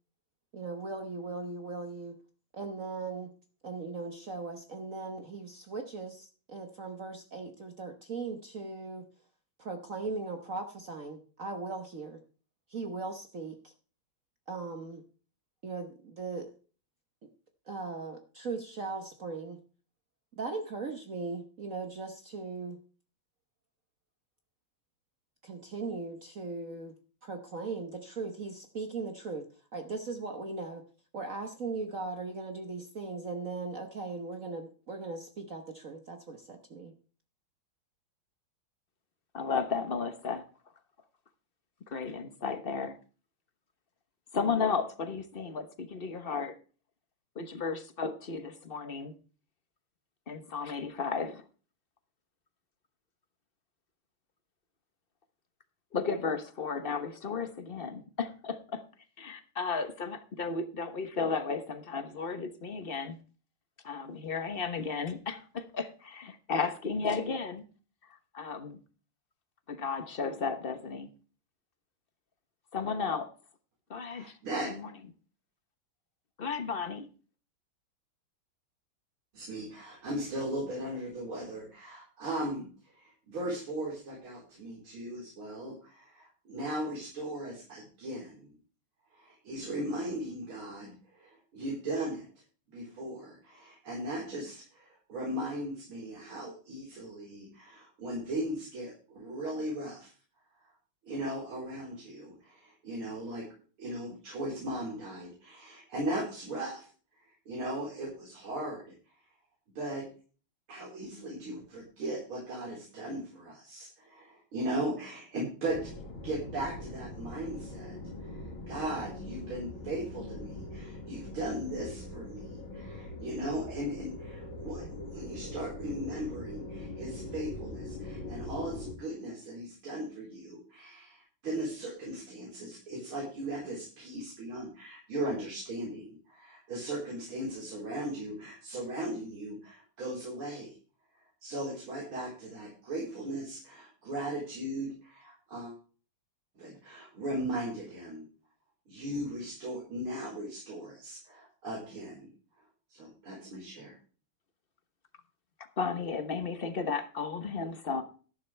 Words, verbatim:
you know, will you, will you, will you, and then, and, you know, and show us. And then he switches from verse eight through thirteen to proclaiming or prophesying. I will hear. He will speak. Um, you know, the uh, truth shall spring. That encouraged me, you know, just to continue to proclaim the truth. He's speaking the truth. All right, this is what we know. We're asking you, God, are you going to do these things? And then, okay, and we're going to we're going to speak out the truth. That's what it said to me. I love that, Melissa. Great insight there. Someone else, what are you seeing? What's speaking to your heart? Which verse spoke to you this morning in Psalm eighty-five? Look at verse four. Now restore us again. uh, some, don't we feel that way sometimes? Lord, it's me again. Um, here I am again, asking yet again. Um, but God shows up, doesn't he? Someone else. Go ahead. Good morning. Go ahead, Bonnie. Me. I'm still a little bit under the weather. Um, verse four stuck out to me too as well. Now restore us again. He's reminding God, you've done it before. And that just reminds me how easily when things get really rough, you know, around you, you know, like, you know, Troy's mom died. And that was rough. You know, it was hard. But how easily do you forget what God has done for us? You know, and but get back to that mindset. God, you've been faithful to me. You've done this for me. You know, and, and when, when you start remembering his faithfulness and all his goodness that he's done for you, then the circumstances, it's like you have this peace beyond your understanding. The circumstances around you, surrounding you, goes away. So it's right back to that gratefulness, gratitude. Um, that reminded him, you restore, now restore us again. So that's my share. Bonnie, it made me think of that old hymn song.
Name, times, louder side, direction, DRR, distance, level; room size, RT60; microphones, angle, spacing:
voice 1, 0.5-2.2 2.5-3.3 3.6-9.0 9.6-12.2 12.7-13.7 14.5-15.0 15.6-16.5 17.2-17.3 17.7-19.6 20.4-22.8 25.4-27.0 27.2-29.4 29.7-30.8 31.1-36.9, right 3 dB, 45° right, 5 dB, 1.3 m, -38 dB
voice 2, 39.3-40.4 41.9-43.0 44.3-46.6 47.3-49.1 50.3-51.4 55.9-58.8 59.2-63.2 63.8-67.6 68.3-68.8 69.7-71.1 72.7-73.3 73.9-74.3 74.7-74.9 76.4-77.1 155.8-158.0, left 5 dB, 35° left, 9 dB, 1.0 m, -34 dB
voice 3, 74.1-74.7 79.3-82.7 82.9-88.5 89.1-92.3 92.7-100.1 101.0-103.5 103.8-106.8 107.3-108.9 109.8-110.1 110.7-115.9 116.2-124.9 125.1-140.7 141.4-145.7 146.6-148.3 148.9-152.3 153.0-154.0, right 1 dB, 80° right, -4 dB, 5.2 m, -38 dB
sound 1, 115.7-129.0, left 2 dB, 75° left, 2.9 m, -42 dB
13.0 x 11.5 x 3.3 m, 0.38 s
omnidirectional pair, 2.3 m